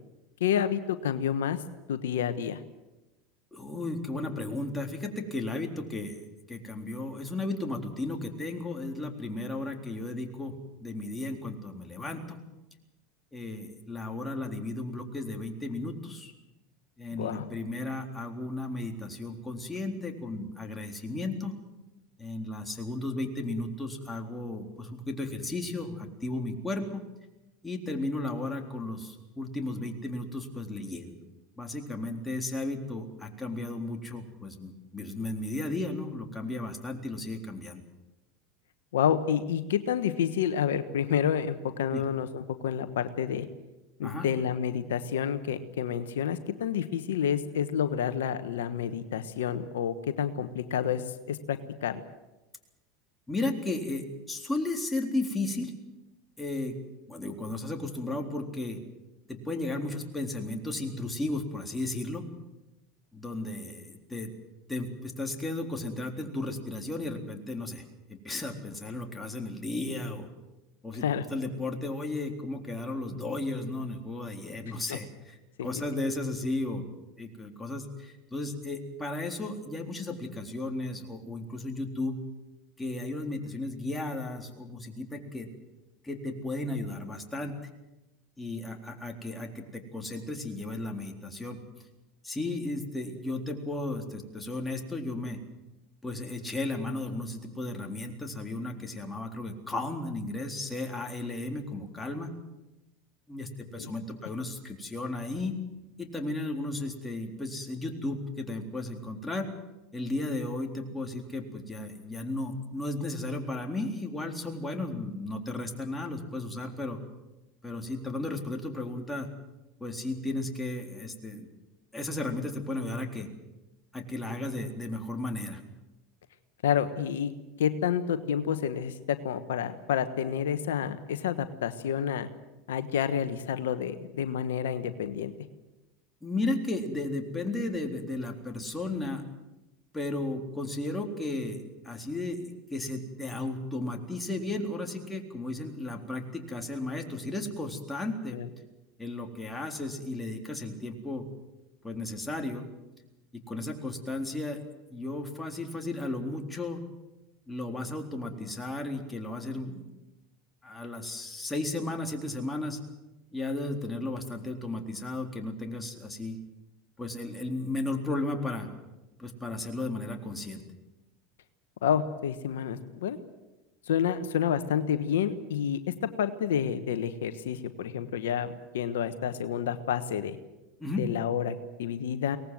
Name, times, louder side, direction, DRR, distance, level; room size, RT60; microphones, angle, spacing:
voice 1, 0.4-1.6 1.9-2.6 17.1-17.4 38.9-43.5 44.0-52.0 71.0-71.2 74.9-75.0 75.6-75.8 103.8-103.9 126.6-127.3 127.6-132.3 132.7-135.3 148.3-148.5 171.8-173.2 173.9-180.4 181.0-182.4, left 9 dB, 85° left, 11 dB, 1.2 m, -29 dB
voice 2, 3.5-10.5 10.8-12.4 13.3-16.3 17.0-21.5 22.2-27.0 27.6-31.2 31.6-37.8 41.9-42.0 44.0-44.3 53.3-55.7 56.4-56.7 57.1-58.8 59.3-62.2 63.1-64.3 64.7-67.8 68.1-70.3 70.8-76.8 77.2-82.2 82.8-85.5 86.0-87.5 88.4-91.6 92.2-95.4 96.0-102.3 103.3-105.6 106.0-109.5 109.9-117.0 117.6-119.3 119.8-121.5 121.9-123.3 123.9-125.6 136.2-139.2 139.9-148.4 149.0-151.3 151.8-152.6 153.3-154.6 154.9-156.8 157.5-159.9 160.6-162.8 163.3-166.4 167.0-168.7 169.2-170.6 180.8-181.0, left 2 dB, 10° left, 3 dB, 3.8 m, -34 dB
23.0 x 19.0 x 7.7 m, 1.0 s
hypercardioid pair, 95°, 0 cm